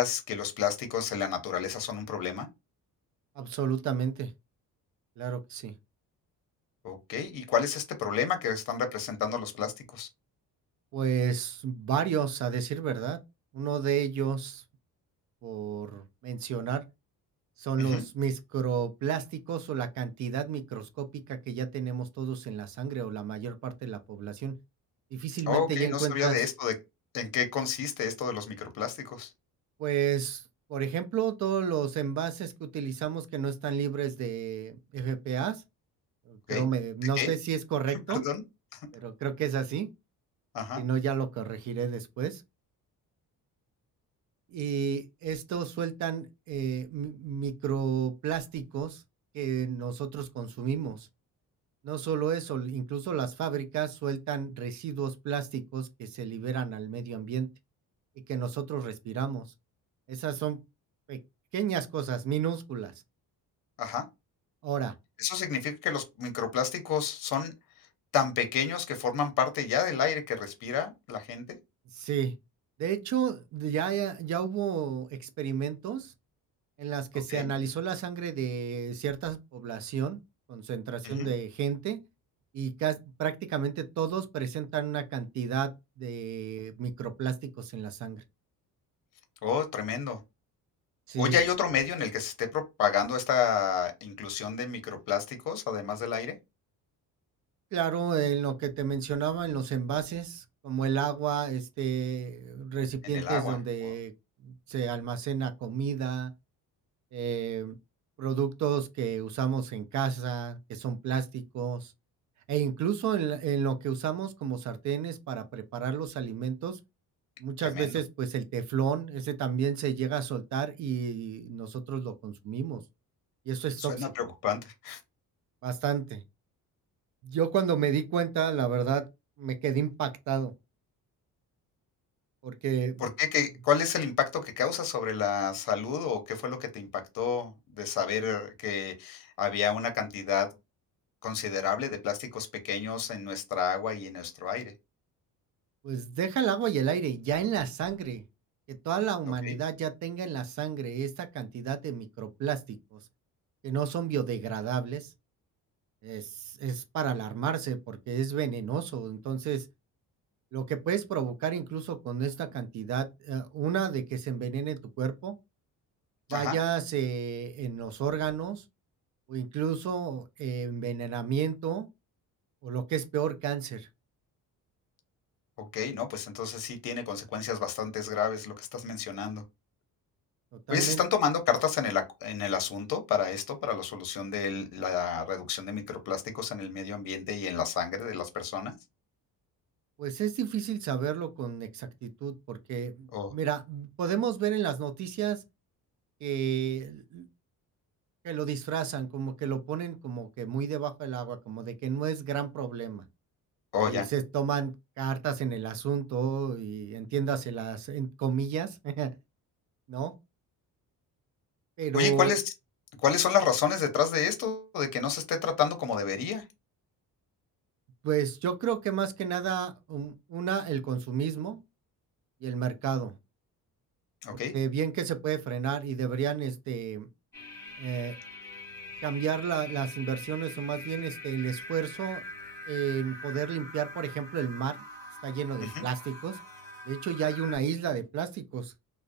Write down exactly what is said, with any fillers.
que los plásticos en la naturaleza son un problema? Absolutamente, claro que sí. Okey, ¿y cuál es este problema que están representando los plásticos? Pues varios, a decir verdad. Uno de ellos, por mencionar, son Ujú. los microplásticos o la cantidad microscópica que ya tenemos todos en la sangre o la mayor parte de la población. Difícilmente ya Okey, no sabía de encuentras, esto, de ¿en qué consiste esto de los microplásticos? pues, por ejemplo, todos los envases que utilizamos que no están libres de F P As, creo Okey, me ¿de no sé qué? si es correcto, Perdón. pero creo que es así, si Ajá, no ya lo corregiré después. Y estos sueltan, eh, mi microplásticos que nosotros consumimos. No solo eso, incluso las fábricas sueltan residuos plásticos que se liberan al medio ambiente y que nosotros respiramos. Esas son pequeñas cosas, minúsculas. ajá. Ahora, ¿Eso significa que los microplásticos son tan pequeños que forman parte ya del aire que respira la gente? sí, de hecho, ya ya ya hubo experimentos en las que se Okey, analizó la sangre de cierta población, concentración ujú, de gente, y cas prácticamente todos presentan una cantidad de microplásticos en la sangre. oh, tremendo. Oye, Sí, ¿hay otro medio en el que se esté propagando esta inclusión de microplásticos, además del aire? claro, en lo que te mencionaba, en los envases, como el agua, este, En el recipientes agua, oh, donde se almacena comida, eh, productos que usamos en casa, que son plásticos, e incluso en, la- en lo que usamos como sartenes para preparar los alimentos, muchas tremendo. veces pues el teflón, ese también se llega a soltar y nosotros lo consumimos. Y eso es Suena tóxico, preocupante. bastante. Yo cuando me di cuenta, la verdad, me quedé impactado, porque ¿Por qué? ¿Qué cuál es el impacto que causa sobre la salud o qué fue lo que te impactó de saber que había una cantidad considerable de plásticos pequeños en nuestra agua y en nuestro aire? pues deja el agua y el aire, ya en la sangre, que toda la Okey, humanidad ya tenga en la sangre esta cantidad de microplásticos que no son biodegradables, es, es para alarmarse porque es venenoso. Entonces, lo que puedes provocar incluso con esta cantidad, eh, una de que se envenene tu cuerpo, ajá, vayas eh, en los órganos o incluso eh, envenenamiento o lo que es peor, cáncer. okey, no, pues entonces sí tiene consecuencias bastantes graves lo que estás mencionando. Oye, ¿se están Totalmente. tomando cartas en el acu en el asunto para esto, para la solución de la reducción de microplásticos en el medio ambiente y en la sangre de las personas? Pues es difícil saberlo con exactitud porque, Oh, mira, podemos ver en las noticias que, que lo disfrazan, como que lo ponen como que muy debajo del agua, como de que no es gran problema. oh, Y ya, se toman cartas en el asunto y entiéndaselas en comillas, ¿no? oye, Pero ¿cuáles cuáles son las razones detrás de esto, de que no se esté tratando como debería? pues yo creo que más que nada, un- una, el consumismo y el mercado, Okey, porque bien que se puede frenar y deberían, este, eh, cambiar la las inversiones, o más bien, este, el esfuerzo en poder limpiar, por ejemplo, el mar, está lleno de ujú, plásticos. De hecho, ya hay una isla de plásticos.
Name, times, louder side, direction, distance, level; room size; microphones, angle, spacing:
voice 1, 0.0-2.5 6.8-10.1 17.8-18.0 25.5-26.7 27.1-29.3 36.5-36.7 37.2-37.3 38.1-38.4 38.7-38.8 40.5-40.8 63.8-64.0 65.2-67.5 68.1-71.4 77.3-77.5 81.0-81.3 89.4-90.2 91.2-96.4 103.0-103.6 103.8-103.9 117.6-118.0 123.8-125.0 133.0-136.9 137.1-140.5 141.2-144.6 149.4-149.6 166.3-166.6 175.7-179.4 180.7-188.7 193.1-193.3 203.7-204.1 211.9-212.5 213.0-216.4 224.2-224.5 235.6-235.8, left 7 dB, 60° left, 0.6 m, -30 dB
voice 2, 3.4-4.3 5.2-5.7 10.9-13.2 13.5-14.6 15.4-16.8 17.6-24.6 25.1-26.5 29.8-30.4 30.7-35.6 36.3-38.2 38.9-39.9 40.8-42.4 44.5-49.0 49.3-51.1 51.8-57.5 58.3-59.5 60.1-60.6 61.1-61.2 61.5-62.9 64.6-64.9 71.9-72.4 72.8-76.1 76.8-80.2 80.5-82.0 82.5-88.2 91.1-91.4 97.7-104.1 104.4-106.3 107.1-107.7 108.2-111.9 112.5-116.8 117.4-122.8 123.5-124.1 125.6-126.2 127.2-129.1 129.4-130.5 132.4-133.1 145.8-148.2 148.7-153.0 153.6-155.1 156.0-159.7 160.5-165.4 166.3-168.6 169.3-171.9 172.6-173.9 180.5-181.0 190.0-195.4 196.2-197.2 198.2-203.0 203.9-209.1 209.9-210.1 211.8-212.3 218.0-221.6 222.4-223.1 224.3-227.1 227.8-228.2 229.0-232.2 232.7-234.8 235.2-236.4 236.9-238.7, right 8 dB, 50° right, 0.4 m, -31 dB
sound 1, 227.3-237.6, left 2 dB, 5° left, 1.0 m, -43 dB
2.4 x 2.1 x 2.5 m
cardioid pair, 120°, 38 cm